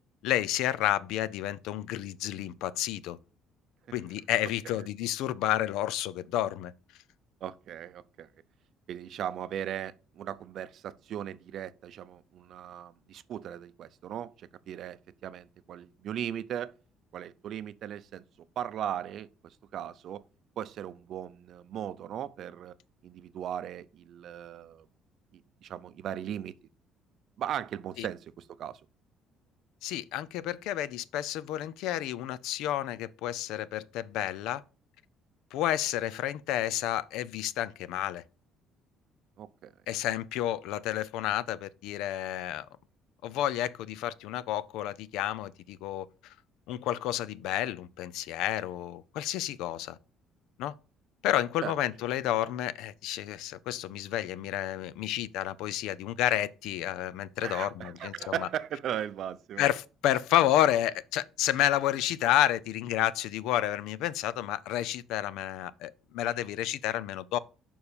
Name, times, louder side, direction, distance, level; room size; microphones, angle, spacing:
voice 1, 0.2-3.2 3.9-6.7 28.0-28.1 29.8-34.6 35.5-38.2 39.9-42.7 43.2-46.3 46.7-50.0 50.6-50.7 51.2-58.5 59.6-67.4, left 12 dB, 75° left, 0.5 m, -30 dB
voice 2, 7.4-8.3 8.9-16.7 17.1-18.2 18.6-20.2 20.6-22.7 23.0-24.9 25.3-26.5 27.4-28.8 39.4-39.7 51.6-51.7 57.4-59.6, right 10 dB, 50° right, 0.6 m, -38 dB
7.0 x 5.5 x 6.8 m
cardioid pair, 160°, 0 cm